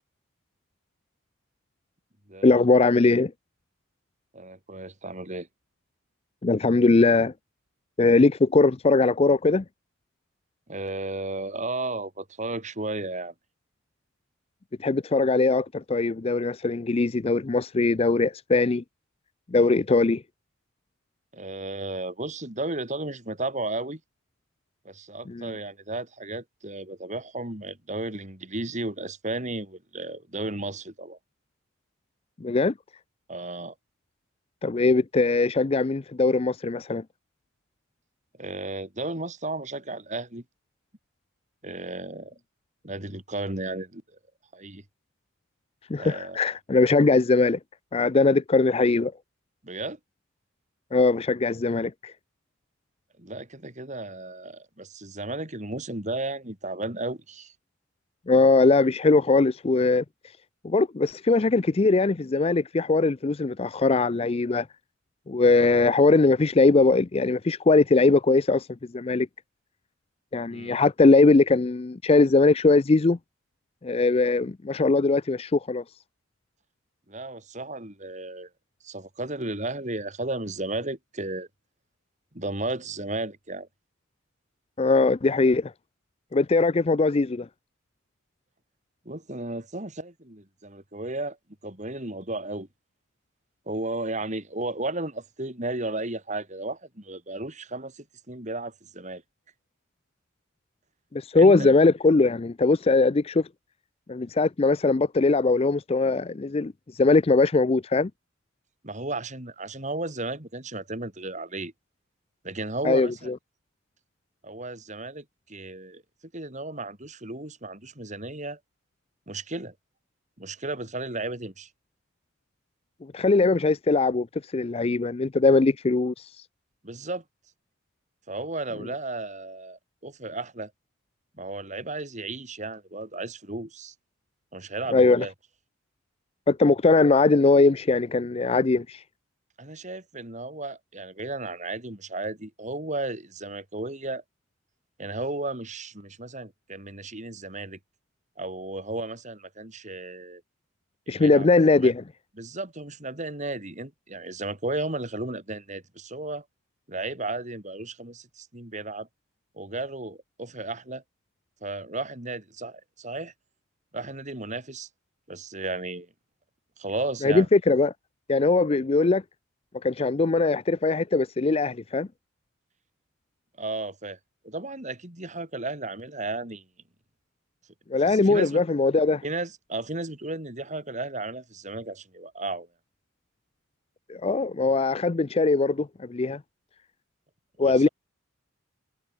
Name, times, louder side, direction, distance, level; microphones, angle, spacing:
voice 1, 2.4-3.3 6.4-7.3 8.0-9.6 14.8-18.8 19.5-20.2 25.3-25.5 32.4-32.7 34.6-37.0 45.9-47.6 47.9-49.1 50.9-52.1 58.3-60.0 60.6-64.7 65.3-68.7 68.9-69.3 70.3-73.2 73.8-75.8 84.8-85.7 86.3-87.5 101.1-103.4 104.1-106.7 107.0-108.1 112.8-113.4 123.1-124.3 124.5-126.1 134.9-135.2 136.5-139.0 151.1-152.0 167.2-167.9 168.3-169.2 169.8-172.1 177.9-179.2 184.1-186.4 187.6-187.9, left 3 dB, 30° left, 0.4 m, -21 dB
voice 2, 4.3-5.5 10.7-13.3 21.3-24.0 24.8-31.2 33.3-33.7 38.4-40.4 41.6-42.3 42.8-44.0 44.5-44.8 46.0-46.4 49.6-50.0 53.2-57.5 70.5-70.8 77.1-78.5 78.8-81.5 82.3-83.7 89.1-91.4 91.6-92.7 93.7-99.2 101.3-101.7 108.8-111.7 112.4-113.3 114.4-116.0 116.3-118.6 119.3-119.7 120.4-121.7 126.8-127.2 128.3-130.7 131.4-133.9 134.5-135.3 139.6-144.2 145.0-147.8 148.4-150.4 151.1-151.5 151.7-151.9 152.4-156.5 156.9-159.1 159.5-161.0 161.6-163.3 163.9-164.9 165.3-166.1 166.8-167.5 173.6-174.2 174.4-176.6 178.0-178.6 179.2-182.7 187.6-187.9, right 2 dB, 35° right, 3.9 m, -34 dB
head